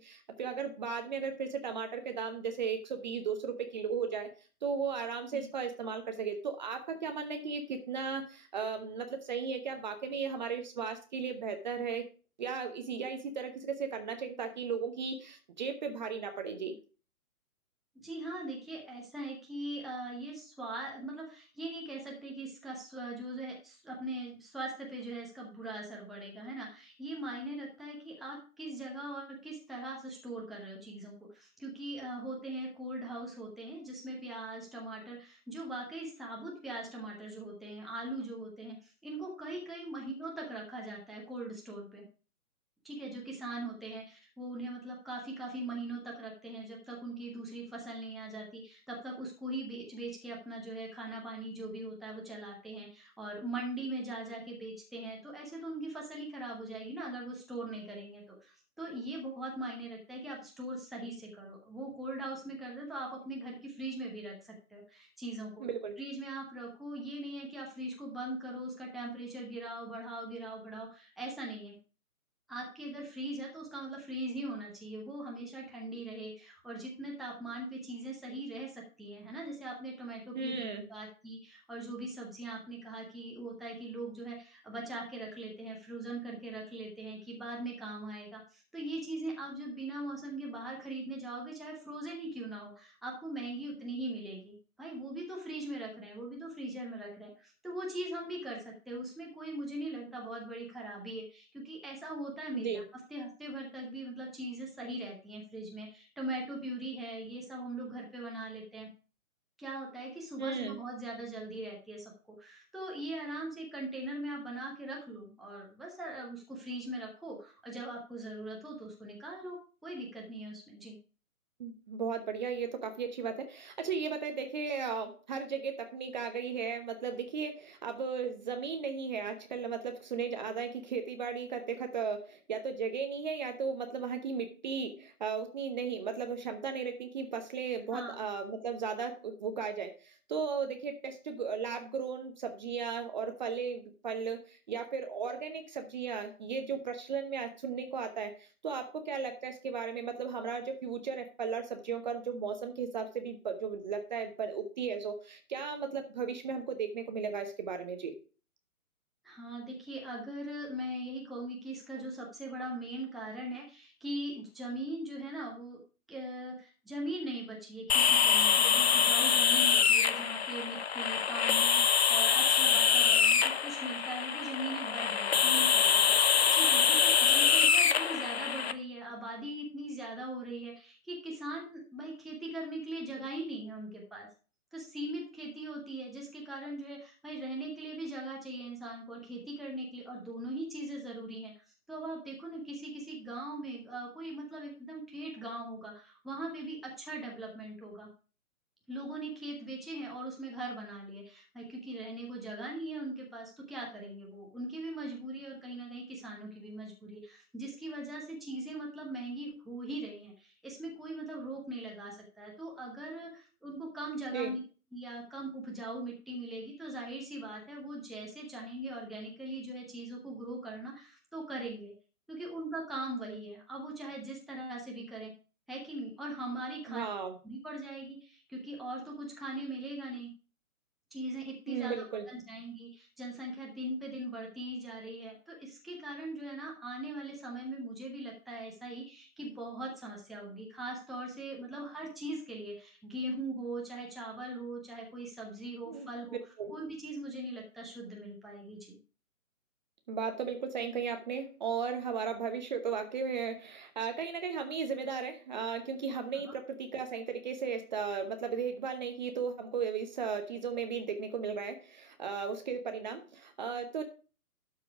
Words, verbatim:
फिर अगर बाद में अगर फिर से टमाटर के दाम जैसे एक सौ बीस दो सौ रुपए किलो हो जाए, तो वो आराम से इसका इस्तेमाल कर सके। तो आपका क्या मानना है कि ये कितना अ, मतलब सही है? क्या वाक़ई में ये हमारे स्वास्थ्य के लिए बेहतर है? या इसी या इसी तरीके से करना चाहिए ताकि लोगों की जेब पे भारी ना पड़े? जी। जी हाँ, देखिए ऐसा है कि अ, ये स्वा मतलब ये नहीं कह सकते कि इसका स्व जो है स अपने स्वास्थ्य पे जो है इसका बुरा असर पड़ेगा, है ना? ये मायने रखता है कि आप किस जगह और किस तरह से स्टोर कर रहे हो चीज़ों को। क्योंकि अ, होते हैं कोल्ड हाउस होते हैं जिसमें प्याज़, टमाटर जो वाक़ई साबुत प्याज़, टमाटर जो होते हैं, आलू जो होते हैं, इनको कई-कई महीनों तक रखा जाता है कोल्ड स्टोर पे। ठीक है, जो किसान होते हैं, वो उन्हें मतलब काफ़ी-काफ़ी महीनों तक रखते हैं, जब तक उनकी दूसरी फसल नहीं आ जाती, तब तक उसको ही बेच-बेच के अपना जो है खाना-पानी जो भी होता है, वो चलाते हैं और मंडी में जा-जा के बेचते हैं। तो ऐसे तो उनकी फसल ही खराब हो जाएगी ना, अगर वो स्टोर नहीं करेंगे तो। तो ये बहुत मायने रखता है कि आप स्टोर सही से करो। वो कोल्ड हाउस में कर रहे हो, तो आप अपने घर की फ्रिज में भी रख सकते हो चीज़ों को। बिल्कुल। फ्रिज में आप रखो, ये नहीं है कि आप फ्रिज को बंद करो, उसका टेम्परेचर गिराओ, बढ़ाओ, गिराओ, बढ़ाओ, ऐसा नहीं है। आपकी अगर फ्रीज़ है तो उसका मतलब फ्रीज़ ही होना चाहिए, वो हमेशा ठंडी रहे और जितने तापमान पे चीज़ें सही रह सकती हैं, है ना? जैसे आपने टोमेटो प्यूरी हुँ। की बात की और जो भी सब्जियाँ आपने कहा कि होता है कि लोग जो है बचा के रख लेते हैं, फ्रोज़न करके रख लेते हैं कि बाद में काम आएगा। तो ये चीज़ें आप जब बिना मौसम के बाहर खरीदने जाओगे, चाहे फ्रोज़न ही क्यों ना हो, आपको महँगी उतनी ही मिलेगी। भाई वो भी तो फ्रिज में रख रहे हैं, वो भी तो फ्रीज़र में रख रहे हैं, तो वो चीज़ हम भी कर सकते हैं, उसमें कोई मुझे नहीं लगता बहुत बड़ी खराबी है। क्योंकि ऐसा होता है मेरे जी। यहाँ हफ्ते-हफ्ते भर तक भी मतलब चीज़ें सही रहती हैं फ्रिज में। टोमेटो प्यूरी है, ये सब हम लोग घर पे बना लेते हैं। क्या होता है कि सुबह-सुबह हुँ। बहुत ज़्यादा जल्दी रहती है सबको, तो ये आराम से एक कंटेनर में आप बना के रख लो और बस अ, उसको फ्रिज में रखो और जब आपको ज़रूरत हो तो उसको निकाल लो, कोई दिक्कत नहीं है उसमें। जी। हुँ, बहुत बढ़िया, ये तो काफ़ी अच्छी बात है। अच्छा ये बताइए देखिए अ, हर जगह तकनीक आ गई है मतलब देखिए अब ज़मीन नहीं है आजकल मतलब सुने जा रहा है कि खेती-बाड़ी करते खत या तो जगह नहीं है या तो मतलब वहाँ की मिट्टी अ, उतनी नहीं मतलब क्षमता नहीं रखती कि फसलें बहुत हाँ। अ, मतलब ज़्यादा उ उगाए जाए। तो देखिए टेस्ट ग लैब ग्रोन सब्जियाँ और फलें फल या फिर ऑर्गेनिक सब्जियाँ, ये जो प्रचलन में आज सुनने को आता है, तो आपको क्या लगता है इसके बारे में? मतलब हमारा जो फ्यूचर है फल और सब्जियों का जो मौसम के हिसाब से भी प जो लगता है प उगती है सो, क्या मतलब भविष्य में हमको देखने को मिलेगा इसके बारे में? जी। हाँ, देखिए अगर मैं यही कहूँगी कि इसका जो सबसे बड़ा मेन कारण है कि ज़मीन जो है ना वो क ज़मीन नहीं बची है खेती करने के लिए, जो उपजाऊ ज़मीन होती है जहाँ पे मिट्टी, पानी और अच्छा वातावरण सब कुछ मिलता है, वो ज़मीनें भर गई हैं पूरी तरह से। ठीक है, क्योंकि जनसंख्या इतनी ज़्यादा बढ़ रही है, आबादी इतनी ज़्यादा हो रही है कि किसान भाई खेती करने के लिए जगह ही नहीं है उनके पास। तो सीमित खेती होती है जिसके कारण जो है भाई रहने के लिए भी जगह चाहिए इंसान को और खेती करने के लिए और दोनों ही चीज़ें ज़रूरी हैं। तो अब आप देखो ना किसी-किसी गाँव में अ, कोई मतलब एकदम ठेठ गाँव होगा, वहाँ पे भी अच्छा डेवलपमेंट होगा। लोगों ने खेत बेचे हैं और उसमें घर बना लिए। भाई क्योंकि रहने को जगह नहीं है उनके पास तो क्या करेंगे वो? उनकी भी मजबूरी है और कहीं न कहीं किसानों की भी मजबूरी है, जिसकी वजह से चीज़ें मतलब महँगी हो ही रही हैं। इसमें कोई मतलब रोक नहीं लगा सकता है। तो अगर उनको कम जगह जी। मिलेगी या कम उपजाऊ मिट्टी मिलेगी तो ज़ाहिर-सी बात है वो जैसे चाहेंगे ऑर्गेनिकली जो है चीज़ों को ग्रो करना तो करेंगे, क्योंकि उनका काम वही है। अब वो चाहे जिस तरह से भी करें, है कि नहीं? और हमारी खाने हाँ। पूरी पड़ जाएगी। क्योंकि और तो कुछ खाने मिलेगा नहीं। चीज़ें इतनी हुँ, ज़्यादा बिल्कुल। बदल जाएँगी, जनसँख्या दिन पे दिन बढ़ती ही जा रही है, तो इसके कारण जो है ना आने वाले समय में मुझे भी लगता है ऐसा ही कि बहुत समस्या होगी, ख़ास तौर से मतलब हर चीज़ के लिए, गेहूँ हो, चाहे चावल हो, चाहे कोई सब्ज़ी हो, हुँ, फल हो, बिल्कुल। कोई भी चीज़ मुझे नहीं लगता शुद्ध मिल पाएगी। जी। बात तो बिल्कुल सही कही आपने और हमारा भविष्य तो वाक़ई में अ, कहीं न कहीं हम ही ज़िम्मेदार हैं अ, क्योंकि हमने ही हाँ, प्रकृति का सही तरीके से इस्त मतलब देखभाल नहीं की तो हमको इस चीज़ों में भी देखने को मिल रहा है अ, उसके परिणाम। अ, तो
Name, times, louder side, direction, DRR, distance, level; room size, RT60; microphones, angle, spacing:
voice 1, 0.0-4.3 4.6-12.0 12.4-16.8 65.6-66.0 80.3-80.8 102.5-102.8 110.4-110.8 121.6-158.1 214.3-214.5 226.9-227.4 231.7-232.3 245.9-246.1 246.6-246.7 250.1-264.0, right 6 dB, 30° right, 7 dB, 0.9 m, -36 dB
voice 2, 17.9-42.0 42.8-65.7 66.0-71.8 72.5-108.9 109.6-112.1 112.4-121.0 137.9-138.2 159.2-165.8 166.1-184.3 184.7-198.1 198.9-214.6 214.9-221.9 222.3-225.3 225.7-227.0 227.4-230.3 231.1-231.9 232.3-246.4 246.7-249.0 256.5-256.6, right 1 dB, ahead, -3 dB, 1.0 m, -41 dB
sound 1, 167.9-178.7, left 7 dB, 45° left, 0.7 m, -25 dB
12.0 x 4.7 x 4.8 m, 0.36 s
figure-of-eight pair, 140°, 44 cm